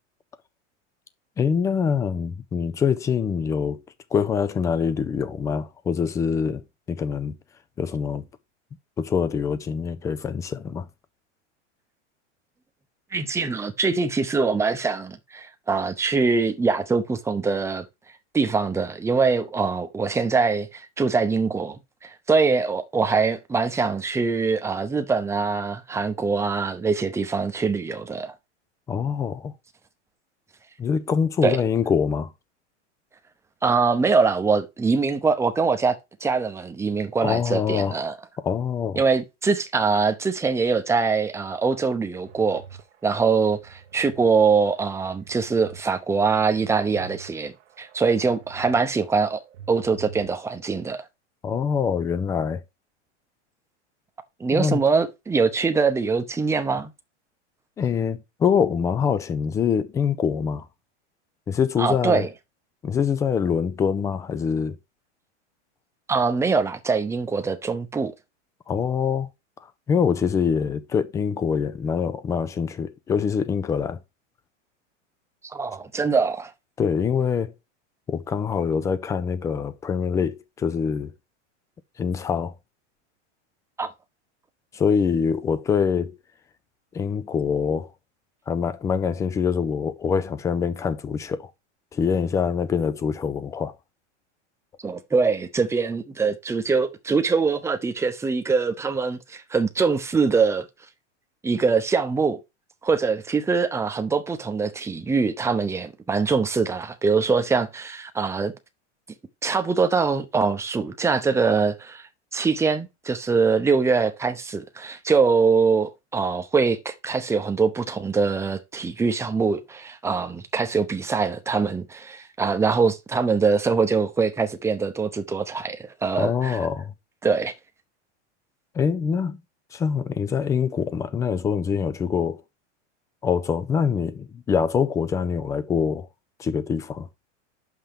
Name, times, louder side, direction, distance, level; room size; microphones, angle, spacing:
voice 1, 1.4-3.8 4.1-6.6 6.9-7.4 7.8-8.2 9.0-10.9 28.9-29.5 30.8-32.3 37.2-38.0 38.4-39.0 51.4-52.6 54.5-54.8 57.8-60.7 61.5-62.3 62.8-64.8 68.7-69.3 69.9-74.0 76.8-77.5 78.1-81.1 82.0-82.5 84.7-86.2 86.9-87.9 88.5-91.5 91.9-93.8 126.2-126.9 128.7-129.4 129.7-132.4 133.2-136.1 136.4-137.1, left 6 dB, 10° left, 0.3 m, -24 dB
voice 2, 13.1-17.8 18.3-28.3 31.4-31.6 33.6-38.1 39.0-42.6 43.0-49.4 49.7-51.0 54.4-56.9 61.8-62.3 66.1-68.1 75.4-76.5 83.8-83.9 94.8-100.7 101.4-102.4 102.8-108.5 109.4-126.6 127.2-127.5, right 4 dB, 10° right, 0.7 m, -23 dB
sound 1, 42.2-44.3 44.8-45.8 46.2-48.8 49.2-50.6, right 7 dB, 85° right, 1.2 m, -45 dB
5.8 x 5.6 x 5.0 m
supercardioid pair, 135°, 36 cm